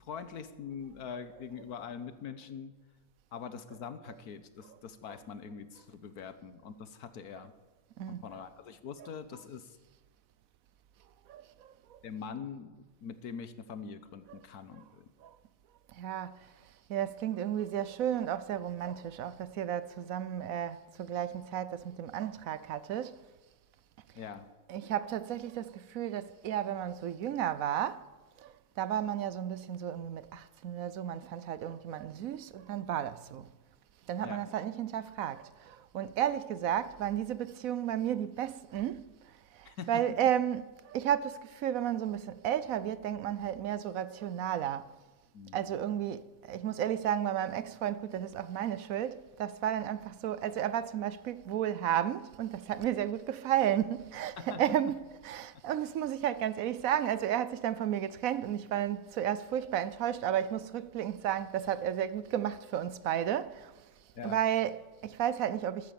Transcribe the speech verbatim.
freundlichsten äh, gegenüber allen Mitmenschen, aber das Gesamtpaket, das, das weiß man irgendwie zu bewerten und das hatte er von vornherein. Also ich wusste, das ist der Mann, mit dem ich eine Familie gründen kann und will. Ja, ja, das klingt irgendwie sehr schön und auch sehr romantisch, auch dass ihr da zusammen äh, zur gleichen Zeit das mit dem Antrag hattet. Ja. Ich habe tatsächlich das Gefühl, dass eher, wenn man so jünger war, da war man ja so ein bisschen so irgendwie mit achtzehn oder so, man fand halt irgendjemanden süß und dann war das so. Dann hat ja. man das halt nicht hinterfragt. Und ehrlich gesagt waren diese Beziehungen bei mir die besten, weil ähm, ich habe das Gefühl, wenn man so ein bisschen älter wird, denkt man halt mehr so rationaler. Also irgendwie, ich muss ehrlich sagen, bei meinem Ex-Freund, gut, das ist auch meine Schuld, das war dann einfach so, also er war zum Beispiel wohlhabend und das hat mir sehr gut gefallen. ähm, und das muss ich halt ganz ehrlich sagen, also er hat sich dann von mir getrennt und ich war dann zuerst furchtbar enttäuscht, aber ich muss rückblickend sagen, das hat er sehr gut gemacht für uns beide, ja. weil ich weiß halt nicht, ob ich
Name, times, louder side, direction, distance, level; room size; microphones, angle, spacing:
voice 1, 0.0-2.7 3.3-7.5 8.1-9.8 12.0-12.7 13.0-15.0 24.1-24.4 34.2-34.4 39.6-40.0 45.3-45.7 54.4-54.6 64.1-64.4, left 6 dB, 85° left, 1.6 m, -43 dB
voice 2, 11.3-12.0 15.2-15.3 15.9-16.4 16.9-23.2 24.7-28.0 28.4-33.5 34.1-39.1 39.5-44.9 45.5-63.7 64.2-65.9, right 10 dB, 70° right, 1.1 m, -33 dB
13.5 x 13.0 x 7.0 m
omnidirectional pair, 1.6 m